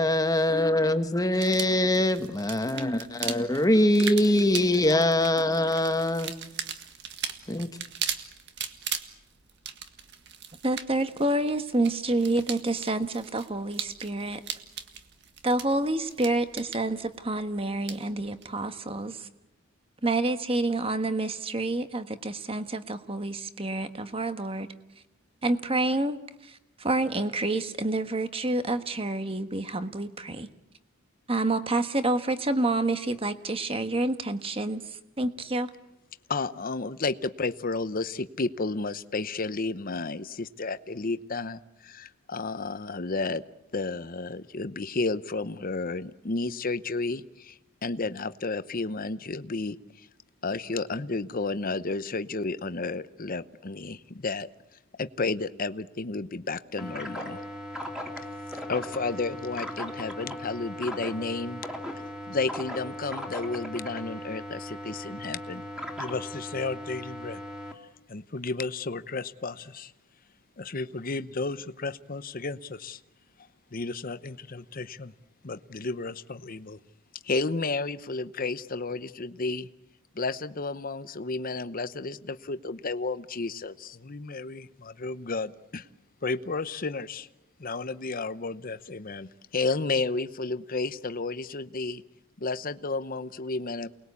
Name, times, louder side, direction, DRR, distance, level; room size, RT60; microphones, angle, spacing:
voice 1, 0.0-6.3 7.5-7.7, left 1 dB, 15° left, 8 dB, 1.4 m, -23 dB
sound 1, 1.3-18.5, right 8 dB, 55° right, 1.8 m, -39 dB
voice 2, 10.6-14.4 15.4-19.3 20.0-24.7 25.4-26.2 26.4-30.5 31.3-35.7, right 2 dB, 25° right, 9 dB, 1.4 m, -28 dB
voice 3, 36.3-43.4 43.7-50.1 50.4-54.5 55.0-57.4 58.7-61.7 62.3-65.6 66.0-67.4 68.1-69.9 70.6-73.0 73.7-75.1 75.4-76.8 77.2-79.7 80.1-85.9 86.2-87.3 87.6-92.0 92.4-93.9, left 3 dB, 45° left, 13 dB, 0.9 m, -32 dB
sound 2, 56.8-67.7, left 1 dB, 5° right, 2.8 m, -38 dB
29.0 x 20.5 x 8.4 m, 0.88 s
head